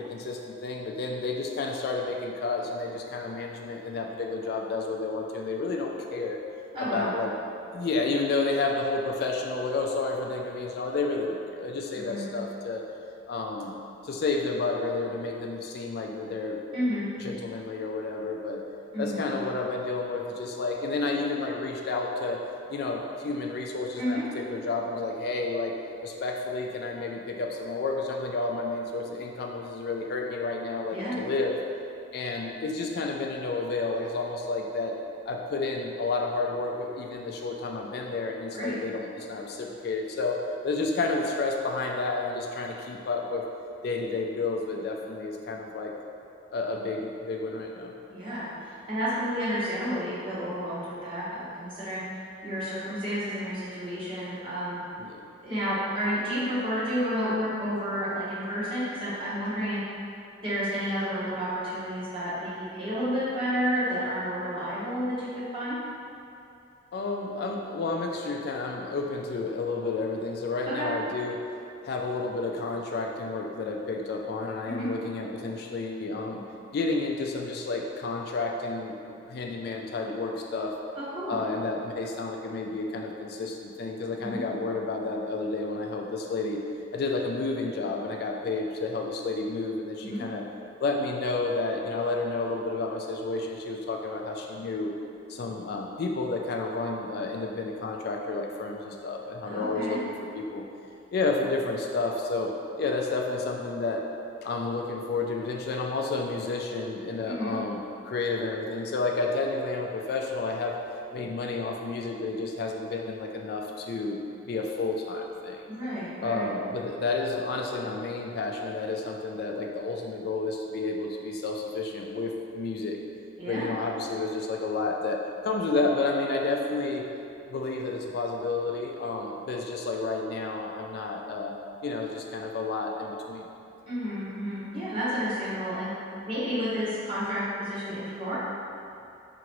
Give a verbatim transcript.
consistent thing, but then they just kind of started making cuts, and they just kind of management in that particular job does what they want to, and they really don't care about like, yeah, even though they have the whole professional, like, oh, sorry for the inconvenience, no, they really don't care. They just say that stuff to um, to save their butt, rather, to make them seem like that they're mm-hmm. gentlemanly or whatever. But that's kind of what I've been dealing with. It's just like, and then I even like reached out to, you know, human resources mm-hmm. in that particular job, and was like, hey, like, respectfully, can I maybe pick up some more work? Because I'm like, oh, my main source of income, this is really hurting me right now, like, yeah. to live. And it's just kind of been of no avail. It's almost like that I've put in a lot of hard work, even in the short time I've been there, and it's like they don't, it's not reciprocated. So there's just kind of the stress behind that, and just trying to keep up with day-to-day bills, but definitely is kind of like a, a big, big one right now. Yeah, and that's completely understandable that you feel overwhelmed with that, uh, considering your circumstances and your situation. Um, now, are you, do you prefer to do remote work over like in person? Because I'm, I'm wondering if there's any other remote opportunities that maybe pay a little bit better, that are more reliable, that you could find. Um, I'm, well, I'm extra kind of, I'm open to a little bit of everything. So right okay. now I do have a little bit of contracting work that I picked up on, and I am mm-hmm. looking at potentially um, getting into some just like contracting handyman type work stuff. Oh, cool. uh, and that may sound like it may be a kind of consistent thing, because I kind of got worried about that the other day when I helped this lady. I did like a moving job, and I got paid to help this lady move, and then she kind of let me know that, you know, I let her know a little bit about my situation. She was talking about how she knew some um, people that kind of run uh, independent contractor like firms and stuff, and how they're always looking for people, yeah, for different stuff. So yeah, that's definitely something that I'm looking forward to potentially. And I'm also a musician and a um, creative and everything. So like I technically am a professional. I have made money off of music, but it just hasn't been like enough to be a full time thing. Right. Um, but that is honestly my main passion, and that is something that like the ultimate goal is to be able to be self sufficient with music. Yeah. But you know, obviously there's just like a lot that comes with that. But I mean, I definitely believe that it's a possibility. Um, but it's just like right now, I'm not, uh, you know, just kind of a lot in between. Mm-hmm. Yeah, that's understandable. And maybe with this contract position, if you are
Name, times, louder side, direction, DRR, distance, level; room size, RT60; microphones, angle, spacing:
voice 1, 0.0-6.4 6.8-7.3 7.7-12.8 13.3-13.8 14.0-16.6 17.2-18.6 19.0-22.4 22.7-25.7 26.0-31.6 32.1-35.0 35.3-40.4 40.6-43.4 43.8-45.9 46.5-47.9 55.0-55.3 66.9-71.5 71.8-76.4 76.7-80.7 81.3-86.6 86.9-90.4 90.8-94.9 95.3-100.6 101.1-104.1 104.4-110.8 111.1-114.2 114.5-115.6 116.2-123.0 123.4-127.1 127.5-131.5 131.8-133.5, left 3 dB, 55° left, 1 dB, 0.3 m, -31 dB
voice 2, 6.7-7.1 11.9-12.2 16.7-17.1 18.9-19.2 24.0-24.3 30.9-31.1 38.5-38.8 48.1-52.0 52.4-54.8 55.4-59.8 60.4-65.8 70.7-70.9 74.7-74.9 81.0-81.4 84.2-84.4 90.0-90.2 99.4-100.0 107.3-107.5 115.7-116.5 123.4-123.7 133.9-135.9 136.2-138.4, equal, 30° right, -10 dB, 1.1 m, -31 dB
4.8 x 2.9 x 3.0 m, 2.6 s
head